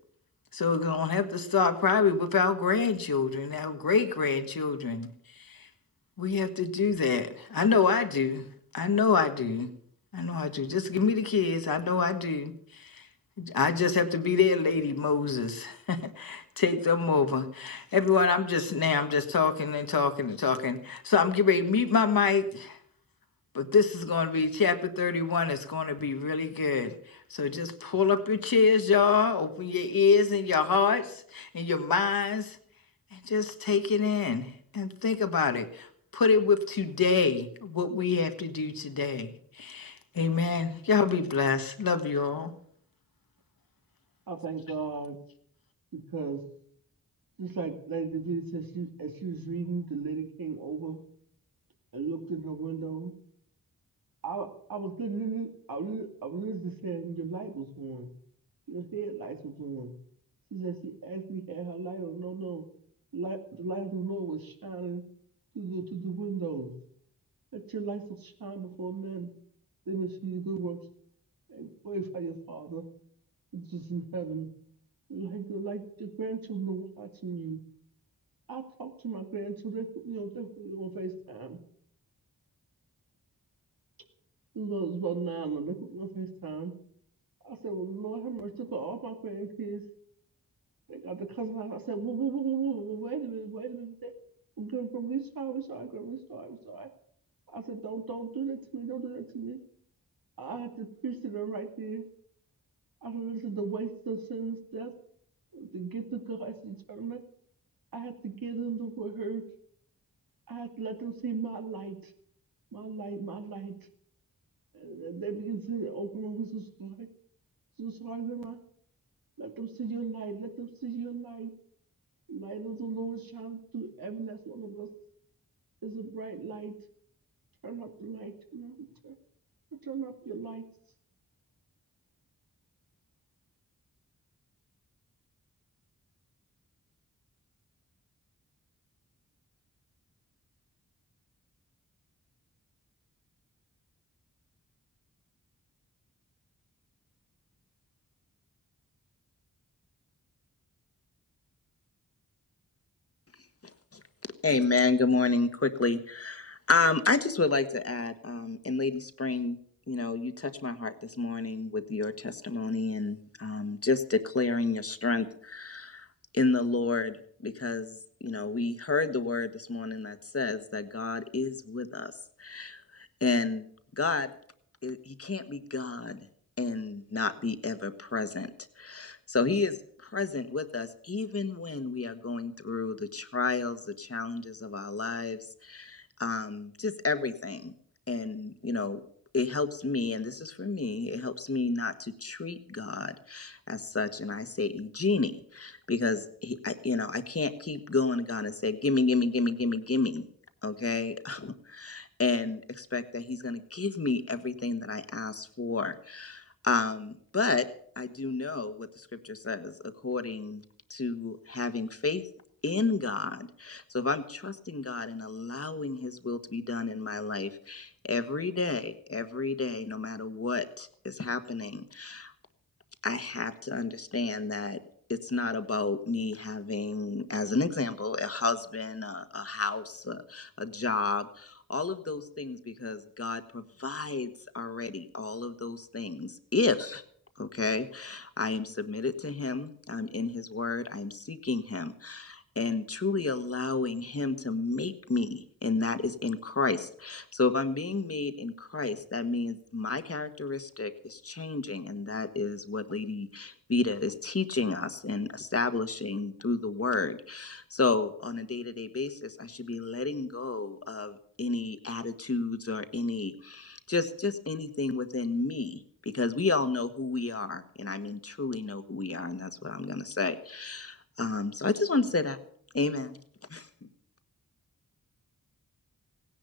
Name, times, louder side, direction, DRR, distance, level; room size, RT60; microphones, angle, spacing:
voice 1, 0.5-5.1 5.5-5.6 6.2-8.4 8.7-9.7 10.1-13.0 13.4-22.8 23.5-32.6 33.1-35.9 36.1-42.5, left 5 dB, 80° left, 8 dB, 1.6 m, -26 dB
voice 2, 44.3-45.2 45.9-46.4 47.4-51.0 51.9-53.1 54.2-58.1 58.7-59.9 60.5-62.6 63.1-65.0 65.5-66.7 67.5-69.3 69.9-70.8 71.5-72.8 73.5-74.5 75.1-77.6 78.5-81.6 84.5-86.7 87.4-89.8 90.9-94.1 94.6-96.9 97.5-99.6 100.4-102.1 103.0-104.9 105.5-107.2 107.9-109.4 110.5-112.1 112.7-113.7 114.7-117.1 117.8-118.6 119.4-121.5 122.3-124.9 125.8-126.7 127.6-128.8 129.0-129.1 129.8-130.6, right 5 dB, 80° right, 5 dB, 2.5 m, -36 dB
voice 3, 154.4-159.6 159.9-166.1 166.3-173.7 174.0-174.3 174.8-176.2 176.6-178.5 178.8-187.7 188.1-189.0 189.3-200.3 200.6-207.7 208.0-210.6 210.9-212.2 212.6-222.3 223.0-224.8 225.1-237.0 237.4-272.4 272.7-273.2 273.5-273.7, left 3 dB, 40° left, 10 dB, 1.6 m, -31 dB
16.5 x 10.5 x 6.9 m, 0.62 s
cardioid pair, 50°, 35 cm